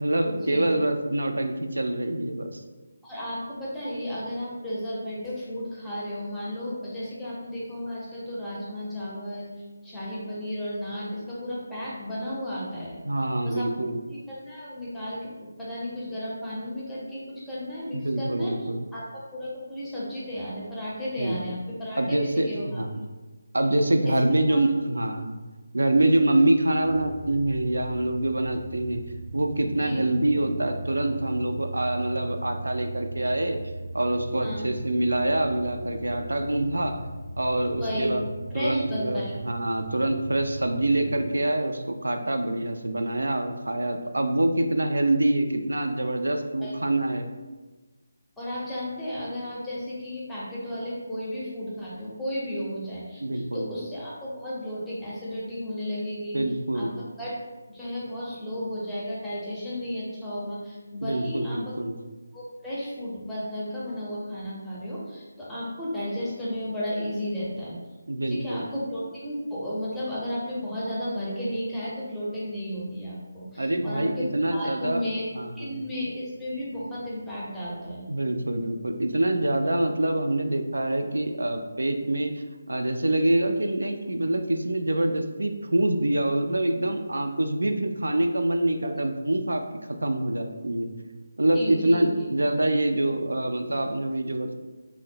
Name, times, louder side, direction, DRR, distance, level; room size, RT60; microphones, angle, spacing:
voice 1, 0.0-2.6 13.0-14.0 17.9-18.9 21.2-21.4 22.0-23.0 23.5-25.4 25.7-29.0 29.3-33.6 33.9-37.0 37.4-38.2 38.5-47.3 53.2-53.7 56.3-57.0 61.0-62.0 68.1-68.6 73.6-75.0 75.3-75.8 78.1-82.3 82.7-89.6 90.0-90.9 91.4-94.5, right 1 dB, 70° right, 6 dB, 0.3 m, -25 dB
voice 2, 3.0-9.5 9.8-13.0 13.4-13.7 14.1-15.3 15.6-18.6 18.9-19.0 19.3-22.8 24.1-24.2 24.5-24.6 29.8-30.0 34.4-34.6 37.7-38.2 38.5-39.3 46.6-46.7 48.4-56.4 56.7-56.9 57.2-57.3 57.7-61.7 62.3-67.8 68.3-75.3 75.6-78.0 88.8-88.9 91.5-92.3, equal, 5° left, -9 dB, 0.6 m, -33 dB
sound 1, 26.8-41.3, right 2 dB, 85° left, 0.5 m, -38 dB
3.1 x 2.0 x 2.7 m, 1.2 s
figure-of-eight pair, 155°, 0 cm